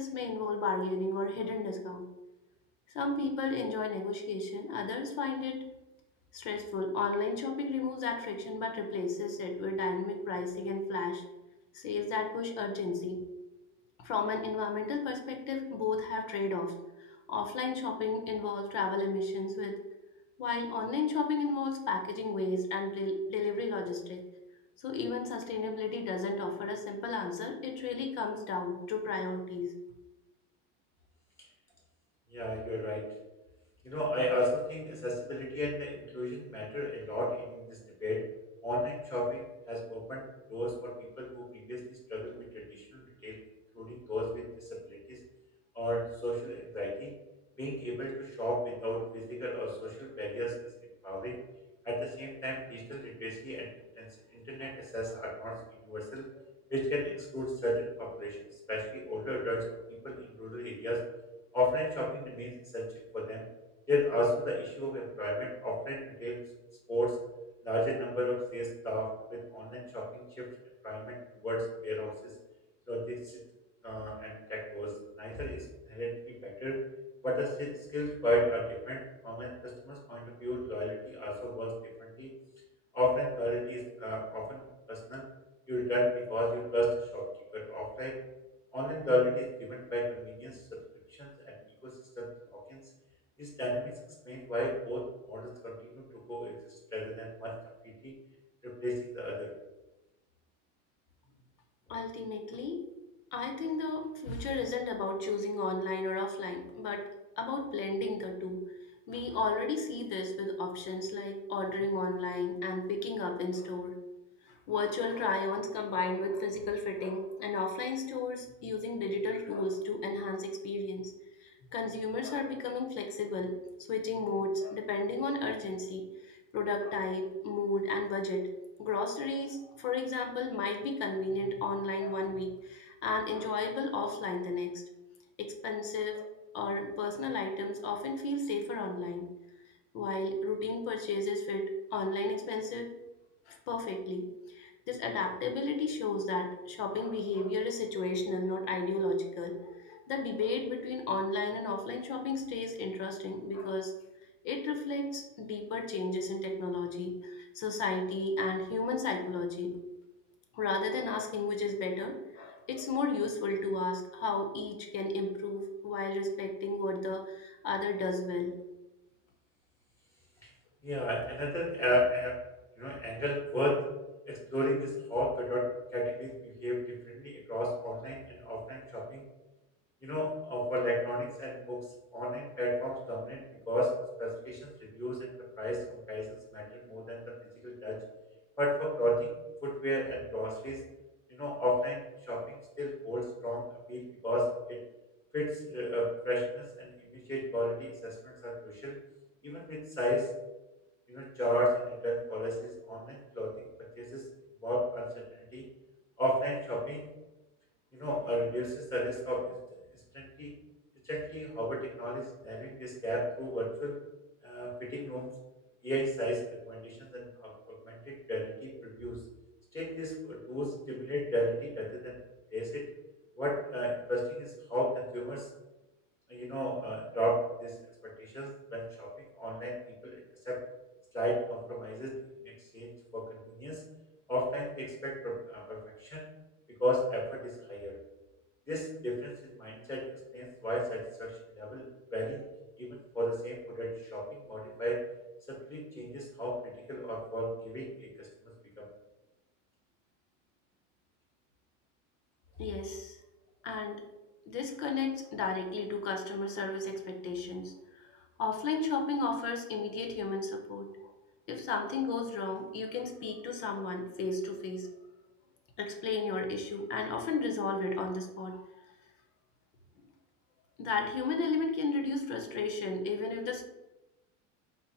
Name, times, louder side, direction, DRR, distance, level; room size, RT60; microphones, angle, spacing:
voice 1, 0.0-2.0 2.9-5.6 6.3-11.2 11.7-13.2 14.0-19.8 20.4-24.2 24.8-29.7 101.9-102.8 103.3-107.1 107.4-108.6 109.1-113.9 114.4-121.1 121.4-123.5 123.9-128.4 128.8-134.8 135.4-136.3 136.5-139.2 139.9-142.9 143.5-153.9 154.4-159.7 160.5-168.5 252.6-253.2 253.6-254.0 254.5-260.9 261.5-264.9 265.8-268.6 270.8-273.6, left 3 dB, 55° left, 3 dB, 0.7 m, -34 dB
voice 2, 32.3-33.1 33.8-38.2 38.6-43.4 43.7-45.2 45.7-47.1 47.6-50.5 51.0-51.4 51.8-53.7 53.9-54.1 54.3-56.4 56.7-58.4 58.7-59.8 60.0-61.0 61.5-62.9 63.1-63.4 63.9-66.4 66.9-67.2 67.6-70.5 70.8-72.1 72.9-73.4 73.8-76.8 77.2-81.7 82.2-82.3 82.9-85.2 85.7-87.3 87.5-88.2 88.7-90.8 91.2-92.3 92.7-92.8 93.4-93.9 94.2-97.5 98.0-98.2 98.6-99.5 170.4-170.5 170.8-172.4 172.8-173.8 174.3-179.2 180.0-181.8 182.1-187.2 187.6-188.0 188.6-189.3 189.6-190.8 191.3-194.8 195.3-198.9 199.4-200.3 201.1-203.7 204.0-204.2 204.6-205.7 206.2-207.1 207.9-209.6 210.1-210.5 211.0-213.9 214.4-215.3 215.8-217.5 217.8-219.2 219.7-222.2 222.5-222.8 223.4-225.5 226.3-227.7 228.0-229.1 229.4-229.8 230.0-230.6 231.1-233.8 234.3-236.3 236.8-237.9 238.7-241.9 242.1-242.4 242.8-245.0 245.5-246.6 246.9-248.3 248.8-248.9, equal, 5° left, -3 dB, 1.0 m, -34 dB
3.9 x 2.1 x 4.1 m, 1.0 s
supercardioid pair, 150°, 37 cm